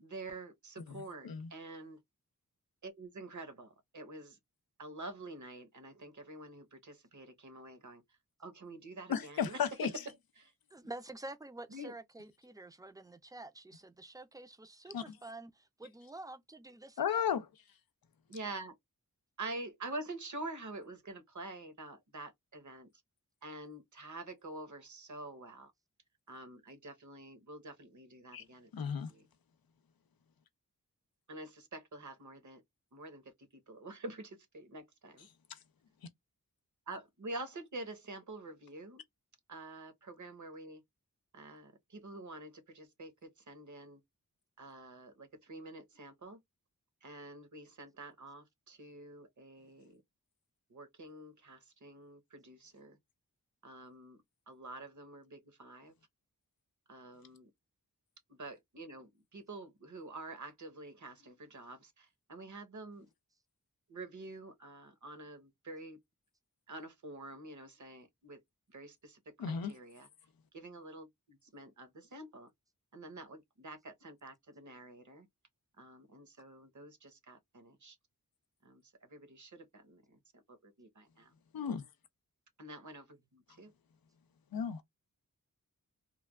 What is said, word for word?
their support. Mm-hmm. And it was incredible. It was a lovely night. And I think everyone who participated came away going, oh, can we do that again? Right. That's exactly what Sarah K. Peters wrote in the chat. She said, the showcase was super fun. Would love to do this again. Oh, yeah. I I wasn't sure how it was going to play, that, that event. And to have it go over so well, um, I definitely will definitely do that again at some point. And I suspect we'll have more than more than fifty people that want to participate next time. Uh, we also did a sample review uh, program where we uh, people who wanted to participate could send in uh, like a three minute sample, and we sent that off to a working casting producer. Um, a lot of them were Big Five. Um, but, you know, people who are actively casting for jobs, and we had them review uh, on a very, on a form, you know, say with very specific criteria, mm-hmm. giving a little assessment of the sample. And then that would, that got sent back to the narrator. Um, and so those just got finished. Um, so everybody should have gotten their sample review by now. Hmm. And that went over too. Oh.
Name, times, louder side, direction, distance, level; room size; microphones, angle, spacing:
voice 1, 0.0-2.0 2.8-4.4 4.8-8.0 8.4-9.9 10.4-10.5 11.7-11.9 18.3-18.7 19.4-22.9 23.4-25.7 26.3-29.2 31.3-32.6 32.9-33.3 33.7-35.3 36.9-39.0 39.5-40.8 41.3-44.0 44.6-46.4 47.0-50.0 50.7-53.0 53.6-54.2 54.5-55.9 56.9-57.5 58.3-63.1 63.9-66.0 66.7-68.4 68.7-70.1 70.5-72.5 72.9-75.3 75.8-78.0 78.6-80.2 80.5-81.3 82.6-83.7, right 2 dB, 60° right, 0.9 m, -47 dB
voice 2, 0.9-1.5 9.1-9.9 14.9-15.0 17.0-17.4 28.3-28.4 28.7-29.1 69.4-69.7 81.5-81.8 84.5-84.8, left 7 dB, 85° left, 0.6 m, -34 dB
voice 3, 10.7-17.3, right 2 dB, 10° right, 0.4 m, -49 dB
3.2 x 2.2 x 2.3 m
wide cardioid pair, 90°, 34 cm